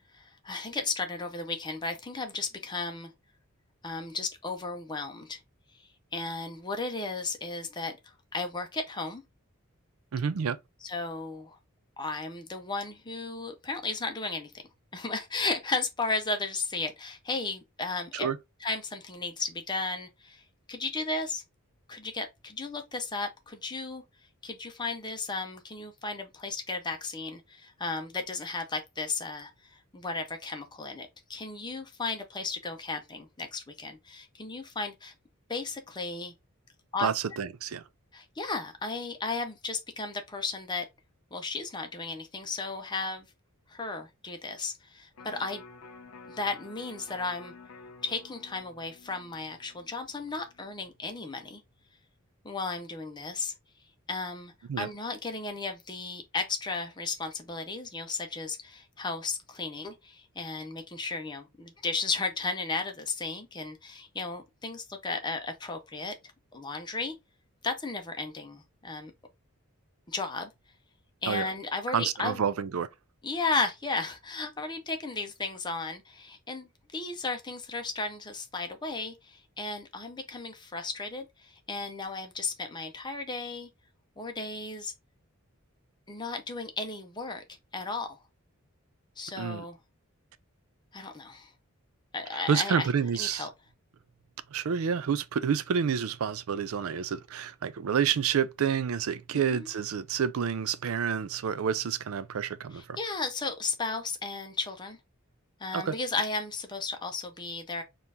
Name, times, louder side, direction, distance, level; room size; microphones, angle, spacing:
voice 1, 0.1-3.1 3.8-5.4 6.1-9.2 10.8-11.6 12.0-14.5 14.9-18.3 18.6-21.4 21.9-24.0 24.4-35.1 35.5-36.3 36.9-37.1 38.1-40.8 41.3-43.3 43.7-45.6 46.3-47.5 48.0-51.6 52.4-53.5 54.1-66.1 66.5-67.2 67.6-69.1 70.1-70.5 71.2-72.4 73.2-83.7 84.2-84.9 86.1-87.4 87.7-88.2 89.2-89.8 90.9-91.5 92.1-92.9 93.2-93.5 99.5-99.7 102.7-105.0 105.6-107.8, left 3 dB, 20° left, 0.7 m, -34 dB
voice 2, 10.1-10.6 18.2-18.4 37.0-37.8 54.7-54.9 71.3-71.5 71.9-72.9 89.4-89.7 92.5-93.5 94.5-103.0 105.7-106.0, right 7 dB, 75° right, 0.4 m, -29 dB
Electric guitar, 45.1-51.4 51.8-51.9, left 4 dB, 75° left, 0.6 m, -51 dB
4.4 x 2.5 x 3.4 m
head